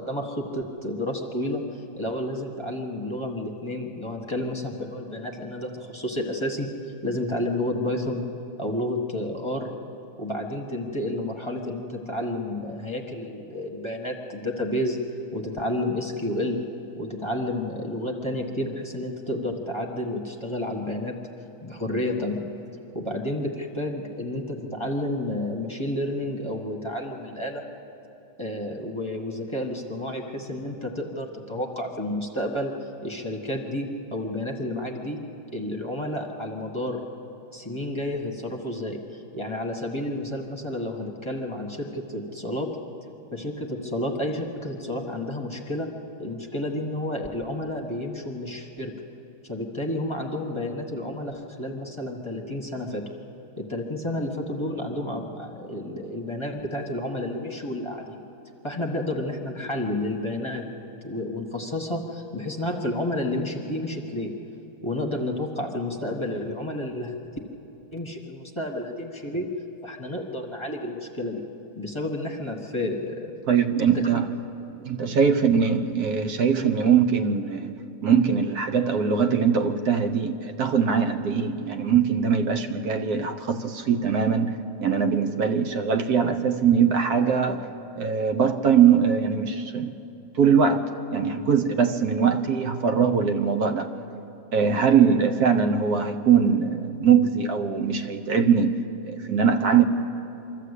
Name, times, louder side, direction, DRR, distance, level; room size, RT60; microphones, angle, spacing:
voice 1, 0.0-1.6 2.0-6.7 7.0-8.2 8.6-9.7 10.2-15.0 15.3-16.6 17.0-21.1 21.6-22.4 22.9-27.6 28.4-32.7 33.0-35.2 35.5-37.0 37.5-42.7 43.3-45.9 46.2-48.9 49.4-53.0 53.6-58.2 58.6-60.6 61.0-64.3 64.8-67.1 67.9-69.5 69.8-71.4 71.7-73.3 73.9-74.0, left 1 dB, 20° left, 0 dB, 1.4 m, -30 dB
voice 2, 73.5-74.3 74.8-77.7 78.0-84.5 84.8-87.7 88.0-89.9 90.3-93.9 94.5-98.8 99.1-99.8, right 6 dB, 70° right, 8 dB, 1.3 m, -21 dB
24.5 x 14.0 x 8.3 m, 2.9 s
omnidirectional pair, 1.8 m